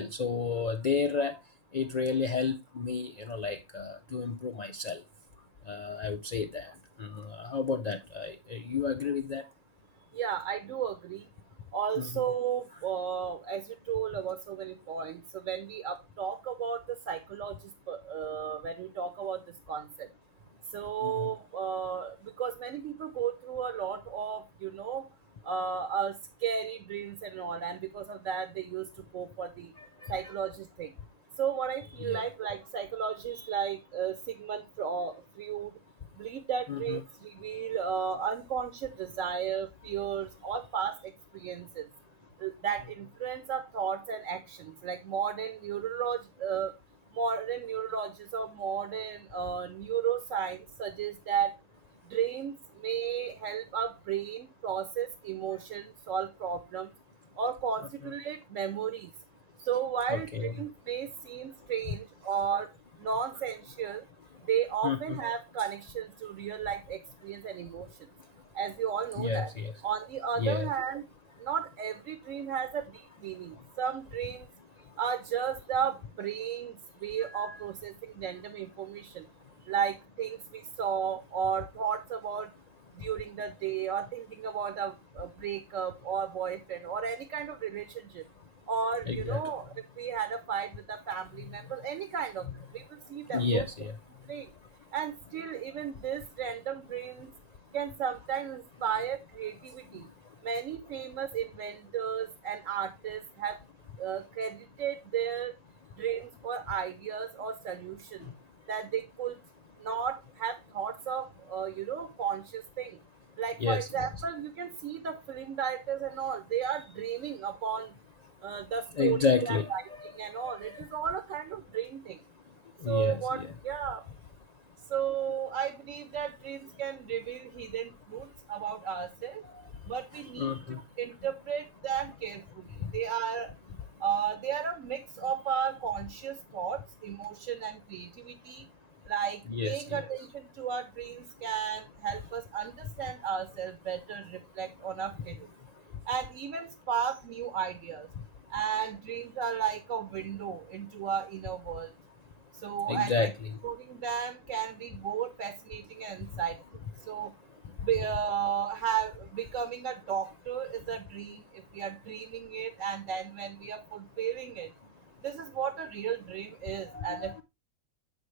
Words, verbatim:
So there uh, it really helped me, you know, like uh, to improve myself. uh, I would say that. Mm, how about that? Uh, you agree with that? Yeah, I do agree. Also, uh, as you told about so many points, so when we up talk about the psychologist, uh, when we talk about this concept, so uh, because many people go through a lot of you know uh, uh, scary dreams and all, and because of that they used to go for the psychologist thing. So what I feel Yeah. like, like psychologists like uh, Sigmund Fro- Freud believe that Mm-hmm. dreams reveal uh, unconscious desire, fears, or past experiences that influence our thoughts and actions. Like modern neurolog- uh, modern neurologists or modern uh, neuroscience suggest that dreams may help our brain process emotions, solve problems, or constitute memories. So while Okay. dreams may seem strange or nonsensical, they often Mm-hmm. have connections to real life experience and emotions, as we all know Yes, that. yes. On the other Yes. hand, not every dream has a deep meaning. Some dreams are just the brain's way of processing random information, like things we saw or thoughts about during the day, or thinking about a, a breakup or boyfriend or any kind of relationship, or you Exactly. know if we had a fight with a family member, any kind of thing we will see that those Yes, things yeah. playing. And still, even this random dreams can sometimes inspire creativity. Many famous inventors and artists have uh, credited their dreams for ideas or solutions that they could not have thoughts of, uh, you know, conscious thing. Like for Yes, yes. example, you can see the film directors and all; they are dreaming upon uh, the story they are Exactly. writing and all. It is all a kind of dream thing. So Yes, what? yeah. Yeah. So I believe that dreams can reveal hidden truths about ourselves, but we need to Mm-hmm. interpret them carefully. They are uh, they are a mix of our conscious thoughts, emotion, and creativity. Like Yes, paying yes. attention to our dreams can help us understand ourselves better, reflect on our feelings, and even spark new ideas. And dreams are like a window into our inner world. So, and Exactly. exploring them can be both fascinating and insightful. So, be, uh, have becoming a doctor is a dream if we are dreaming it, and then when we are fulfilling it, this is what a real dream is. And if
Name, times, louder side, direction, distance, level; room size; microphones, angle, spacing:
voice 1, 0.0-1.4 1.7-5.0 5.7-6.7 7.0-9.4 12.0-12.1 21.0-21.3 30.0-30.1 32.0-32.2 36.7-37.0 60.1-60.5 64.8-65.2 69.2-69.7 70.4-70.7 77.4-77.5 89.1-89.4 93.3-93.9 113.6-114.1 119.0-119.7 120.6-120.9 122.8-123.5 130.4-130.8 132.8-132.9 139.5-140.0 152.9-153.3 166.9-167.4, left 5 dB, 90° left, 0.3 m, -31 dB
voice 2, 10.1-11.2 11.7-17.6 17.9-19.4 19.7-20.1 20.7-25.1 25.4-26.2 26.4-29.7 30.1-30.9 31.4-35.7 36.2-41.9 42.4-46.7 47.1-51.5 52.1-56.9 57.4-59.1 59.7-62.7 63.0-64.0 64.4-67.9 68.5-69.5 69.8-71.0 71.4-74.5 75.0-79.3 79.7-82.5 82.9-88.2 88.7-92.5 92.7-92.8 93.1-93.7 94.3-94.5 94.9-97.3 97.7-100.1 100.4-103.6 104.0-105.5 106.0-108.3 108.7-109.4 109.8-113.0 113.4-117.9 118.4-119.8 120.1-122.2 122.9-124.0 124.9-129.4 129.9-132.7 132.9-133.5 134.0-138.6 139.1-145.4 146.1-148.1 148.5-151.9 152.6-153.3 153.6-156.6 157.1-157.3 157.8-164.7 165.2-167.4, right 7 dB, 70° right, 1.1 m, -34 dB
7.7 x 6.3 x 3.1 m
omnidirectional pair, 1.4 m